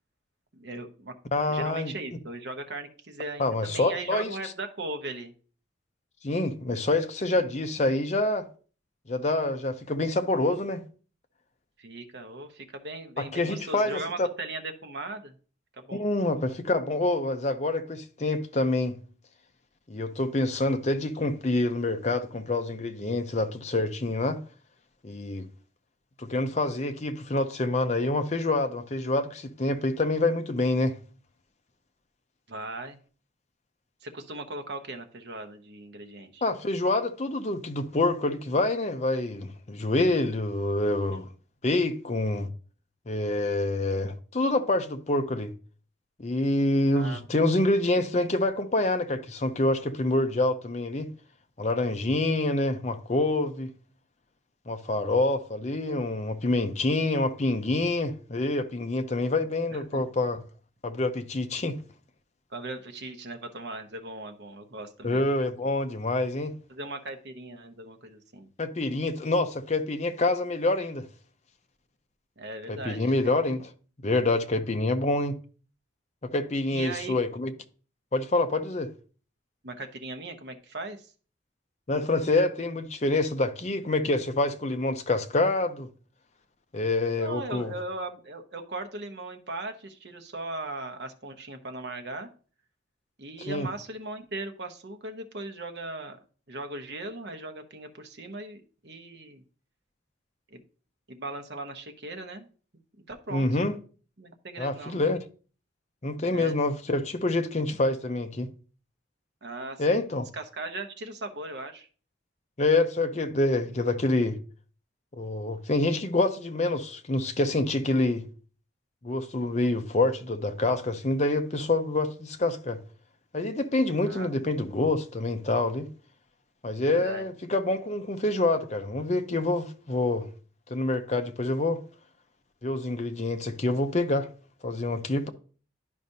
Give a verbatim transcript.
Eu- Ah, Geralmente é isso. Então, joga a carne que quiser ah, ainda mas também, e só, aí só joga o isso. resto da couve ali. Sim, mas só isso que você já disse aí já, já dá, já fica bem saboroso, né? Fica, ô, fica bem, bem, Aqui a bem gente gostoso. Se faz jogar assim, uma tá? costelinha defumada, fica bom. Hum, rapaz, fica bom. Ô, mas agora com esse tempo também. E eu tô pensando até de cumprir no mercado, comprar os ingredientes lá, tudo certinho lá. E tô querendo fazer aqui pro final de semana aí uma feijoada. Uma feijoada com esse tempo aí também vai muito bem, né? Vai. Você costuma colocar o que na feijoada de ingrediente? Ah, feijoada, tudo do, que do porco ali que vai, né? Vai joelho, é, bacon, é, tudo da parte do porco ali. E os- Ah, tem os ingredientes também que vai acompanhar, né, cara? Que são que eu acho que é primordial também ali. Uma laranjinha, né? Uma couve, uma farofa ali, um- uma pimentinha, uma pinguinha. E a pinguinha também vai bem no, pra, pra abrir o apetite, hein? pra abrir o apetite, né? Pra tomar. Mas é bom, é bom. Eu gosto também. Ô, é bom demais, hein? Fazer uma caipirinha antes, alguma coisa assim. Caipirinha, nossa, caipirinha casa melhor ainda. É Caipirinha é verdade. melhor ainda. Verdade, caipirinha é bom, hein? A caipirinha E aí sua aí, aí, como é que. Pode falar, pode dizer. uma caipirinha minha, como é que faz? Na França, é, tem muita diferença daqui? Como é que é? Você faz com limão descascado? É, ou Não, eu, com. eu, eu, eu corto o limão em partes, tiro só a- as pontinhas para não amargar e Sim. amasso o limão inteiro com açúcar, depois joga, joga o gelo, aí joga a pinga por cima e, e, e, e balança lá na chequeira, né? E tá pronto. Uhum. Não tem Ah, segredo não. filé. Não tem mesmo, É. não. É o tipo o jeito que a gente faz também aqui. Ah, É, sim. então. Descascar já tira o sabor, eu acho. É, só que, é, que é daquele. o- Tem gente que gosta de menos, que não se quer sentir aquele gosto meio forte do- da casca, assim, daí o pessoal gosta de descascar. Aí depende muito, né? Ah, Depende do gosto também e tal ali. Mas é, verdade. fica bom com, com feijoada, cara. Vamos ver aqui, eu vou, vou ter no mercado, depois eu vou ver os ingredientes aqui, eu vou pegar, fazer um aqui.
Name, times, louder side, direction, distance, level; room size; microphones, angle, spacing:
voice 1, 0.5-1.1 1.4-5.3 11.8-15.3 15.7-16.1 32.5-33.0 34.0-36.4 46.9-47.3 59.7-60.0 62.5-65.3 66.7-68.5 72.4-73.1 76.7-77.2 79.6-81.1 87.2-92.3 93.2-96.2 96.5-99.4 100.5-100.6 101.1-102.5 103.1-103.4 104.2-105.0 106.3-106.6 109.4-110.0 110.3-111.9 124.0-124.3 126.8-127.3, right 2 dB, 60° right, 1.0 m, -38 dB
voice 2, 1.3-1.9 3.4-4.3 6.2-8.5 9.1-10.8 13.2-14.3 15.9-19.0 19.9-24.4 25.0-25.5 26.2-31.0 36.4-41.3 41.6-42.5 43.1-45.5 46.2-51.1 51.6-53.7 54.7-60.4 60.8-61.8 65.0-66.5 68.6-71.1 72.7-73.7 74.0-75.4 76.2-77.5 78.1-78.9 81.9-85.9 86.7-87.7 93.4-93.7 103.3-103.8 104.6-105.2 106.0-108.5 109.8-110.3 112.6-114.4 115.1-118.2 119.0-122.8 123.3-125.9 126.6-130.3 130.7-131.8 132.6-134.3 134.6-135.3, left 2 dB, 35° left, 0.6 m, -26 dB
11.0 x 5.1 x 2.7 m
head